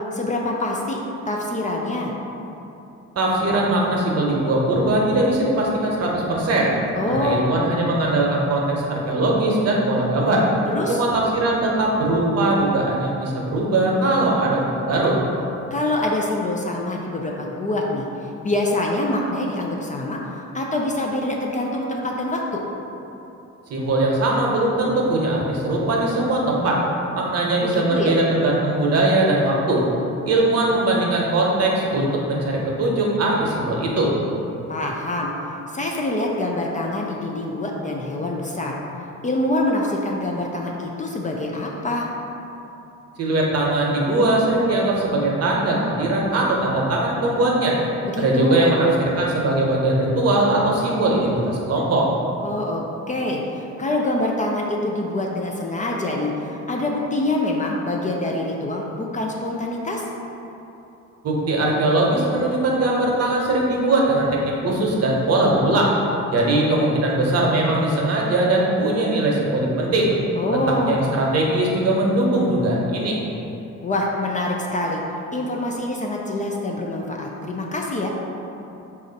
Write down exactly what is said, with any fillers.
Seberapa pasti tafsirannya? Tafsiran makna simbol di gua purba tidak bisa dipastikan seratus persen, karena Oh, ilmuwan hanya mengandalkan konteks arkeologis dan pola gambar. Semua terus tafsiran tetap berupa dugaan yang bisa berubah kalau ada bukti baru. kalau ada simbol sama di beberapa gua nih, biasanya maknanya dianggap sama atau bisa beda tergantung tempat dan waktu. Simbol yang sama belum tentu punya arti serupa di semua tempat. Maknanya bisa Gitu ya. berbeda tergantung budaya dan waktu. Ilmuwan membandingkan konteks untuk mencari petunjuk arti simbol itu. Paham. Saya sering lihat gambar tangan di dinding gua dan hewan besar. Ilmuwan menafsirkan gambar tangan itu sebagai apa? Siluet tangan di gua sering dianggap sebagai tanda kehadiran atau tanda tangan pembuatnya. Ada Begitu. juga yang menafsirkan sebagai bagian ritual atau simbol identitas kelompok. Oh, oke. Kalau gambar tangan itu dibuat dengan sengaja nih, ada buktinya memang bagian dari ritual, bukan spontanitas? Bukti arkeologis menunjukkan gambar tangan sering dibuat dengan teknik khusus dan pola berulang. Jadi kemungkinan besar memang disengaja dan punya nilai simbolik penting. Letaknya yang Oh, strategis juga mendukung dugaan ini. wah menarik sekali. Informasi ini sangat jelas dan bermanfaat. Terima kasih ya.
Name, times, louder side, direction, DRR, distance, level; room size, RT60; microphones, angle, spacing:
voice 1, 0.1-2.1 6.9-7.5 10.7-11.0 15.7-22.6 27.6-28.2 34.7-35.3 35.7-38.8 39.2-42.1 48.0-48.7 52.4-60.1 70.4-71.0 73.8-75.0 75.3-78.1, left 1 dB, 25° left, -1 dB, 0.4 m, -25 dB
voice 2, 3.2-6.7 7.1-10.4 10.9-15.2 23.7-26.8 27.1-29.8 30.2-34.1 43.2-47.8 48.2-52.1 61.2-65.9 66.3-70.1 70.9-73.2, right 2 dB, 55° right, -3 dB, 0.9 m, -20 dB
4.2 x 2.5 x 3.9 m, 2.9 s
cardioid pair, 90°, 30 cm